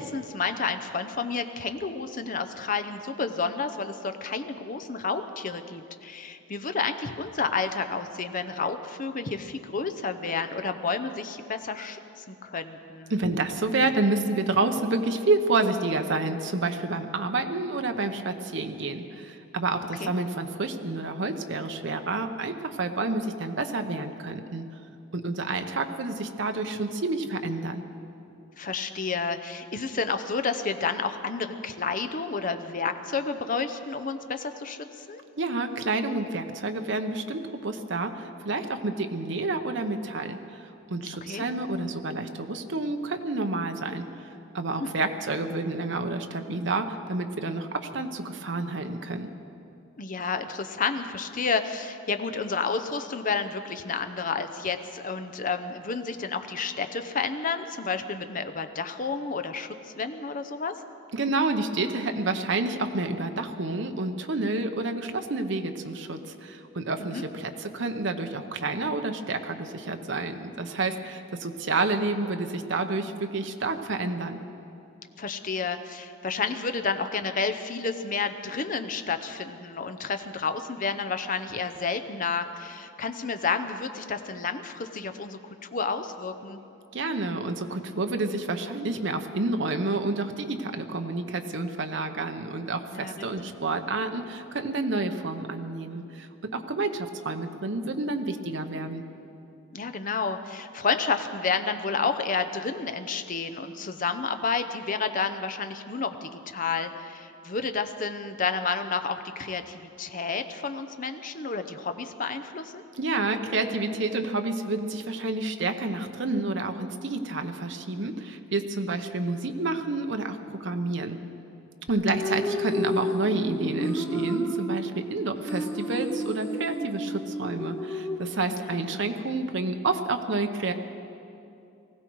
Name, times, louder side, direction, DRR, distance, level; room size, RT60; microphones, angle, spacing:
voice 1, 0.0-13.1 20.0-20.1 28.6-35.2 41.2-41.4 44.8-44.9 50.0-59.7 60.0-60.7 67.0-67.2 75.2-86.6 92.9-93.3 99.7-112.8 128.6-128.8, left 5 dB, 40° left, 9 dB, 0.7 m, -30 dB
voice 2, 13.1-24.6 25.1-27.8 35.4-44.3 44.5-49.3 61.1-74.4 86.9-99.0 113.0-121.2 121.9-130.7, right 3 dB, 60° right, 6 dB, 0.9 m, -29 dB
sound 1, 121.9-128.9, equal, 15° left, 0.9 m, -31 dB
19.5 x 15.5 x 4.7 m, 2.7 s
head